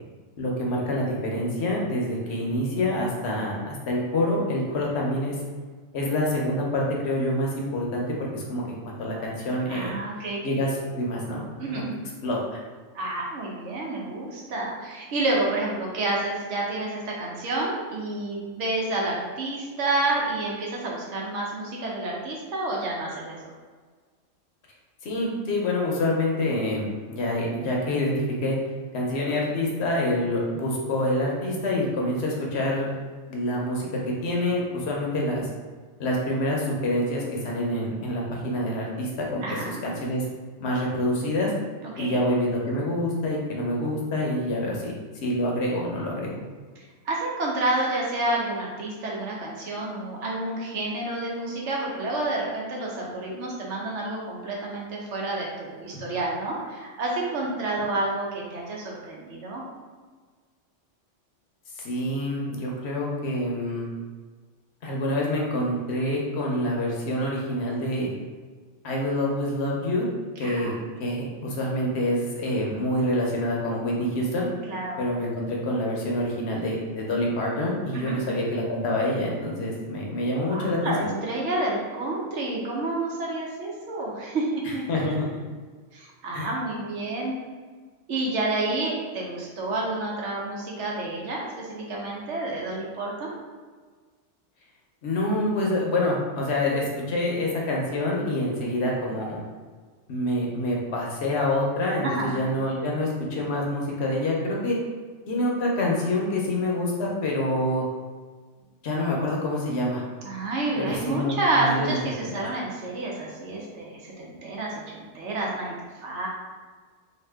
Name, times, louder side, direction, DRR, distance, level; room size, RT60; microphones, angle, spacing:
voice 1, 0.4-5.4 5.9-9.9 10.4-11.8 12.2-12.6 25.0-28.6 28.9-32.9 33.3-33.9 34.2-35.4 36.0-40.2 40.6-41.5 42.0-46.4 61.8-63.9 64.8-68.1 68.8-70.1 70.4-74.5 75.0-81.1 84.9-85.3 86.3-86.5 95.0-99.4 100.1-104.8 105.3-107.8 108.8-110.0 110.8-112.4, left 1 dB, 65° left, -2 dB, 0.9 m, -27 dB
voice 2, 9.7-10.4 11.6-11.9 12.9-23.4 39.4-39.8 41.8-42.2 46.8-59.6 70.4-70.7 74.7-75.0 77.9-78.2 80.5-84.8 85.9-87.4 88.1-93.3 102.0-102.4 110.2-115.7 116.0-116.3, right 2 dB, 70° right, -3 dB, 1.0 m, -29 dB
2.8 x 2.7 x 3.3 m, 1.5 s
omnidirectional pair, 1.3 m